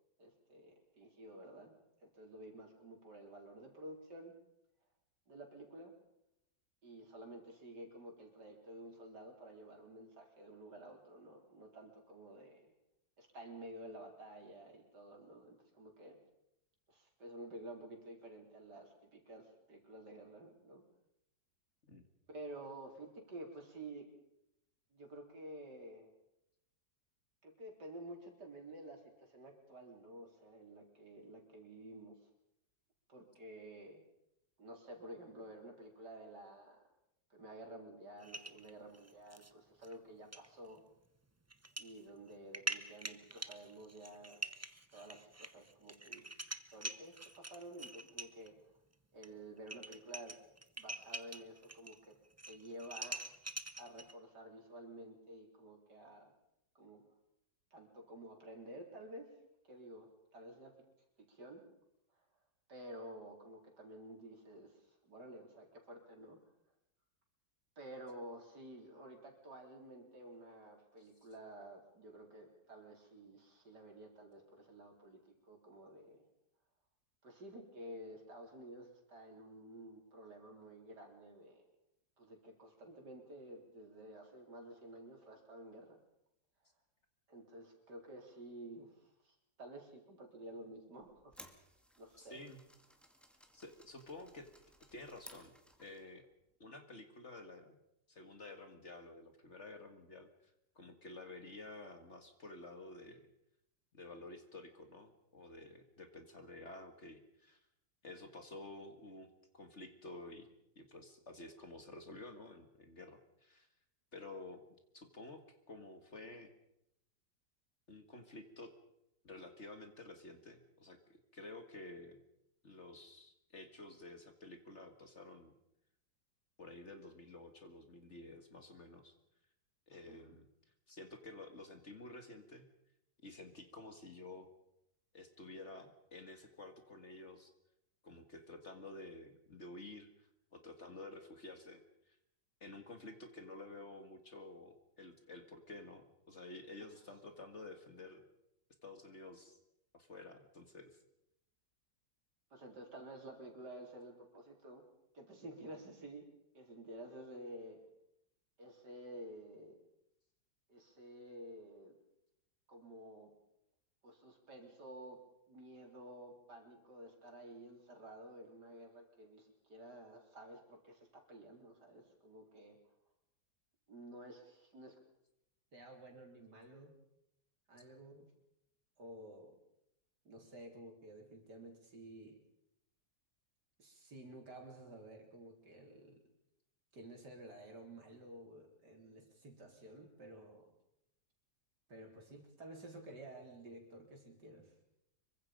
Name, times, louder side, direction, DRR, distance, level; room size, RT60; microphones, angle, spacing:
voice 1, 0.2-1.7 2.0-4.3 5.3-5.9 6.8-12.7 13.2-16.2 16.9-20.8 22.3-24.1 24.9-26.1 27.4-32.2 33.1-34.0 34.6-36.8 37.3-40.8 41.8-44.4 44.9-46.3 46.7-48.6 49.1-50.4 50.8-52.2 52.5-53.3 53.8-56.3 56.7-57.0 57.7-59.3 59.7-60.7 61.2-61.6 62.7-66.4 67.8-76.2 77.2-81.7 82.2-86.0 87.3-91.4 92.0-92.4 129.9-130.2 152.5-154.9 155.1-156.3 156.5-157.8 158.6-159.8 160.7-161.9 162.7-163.3 164.0-165.2 165.5-172.8 173.9-175.0 175.7-176.9 177.7-178.3 179.0-179.6 180.2-182.4 183.8-186.2 186.9-190.7 191.9-194.7, right 1 dB, 65° right, 2 dB, 4.5 m, -52 dB
sound 1, 38.2-39.5 39.8-39.9 40.3-40.5 41.5-41.9 42.3-48.5 49.2-49.3 49.6-52.0 52.2-54.1, right 2 dB, 20° right, 0.4 m, -45 dB
sound 2, 91.0-96.1, equal, ahead, 2.2 m, -60 dB
voice 2, 92.2-92.6 93.5-94.5 94.9-95.5 95.8-96.3 96.6-97.8 98.1-103.2 103.9-107.7 108.0-110.5 110.8-113.7 114.1-114.6 114.9-116.5 117.9-118.7 119.2-122.2 122.6-125.5 126.6-129.1 129.9-130.5 130.9-132.7 133.2-134.5 135.1-137.5 138.0-141.8 142.1-142.2 142.6-148.2 148.8-149.6 149.9-151.0, left 2 dB, 40° left, 7 dB, 2.0 m, -51 dB
26.0 x 23.5 x 5.3 m, 0.81 s
omnidirectional pair, 2.0 m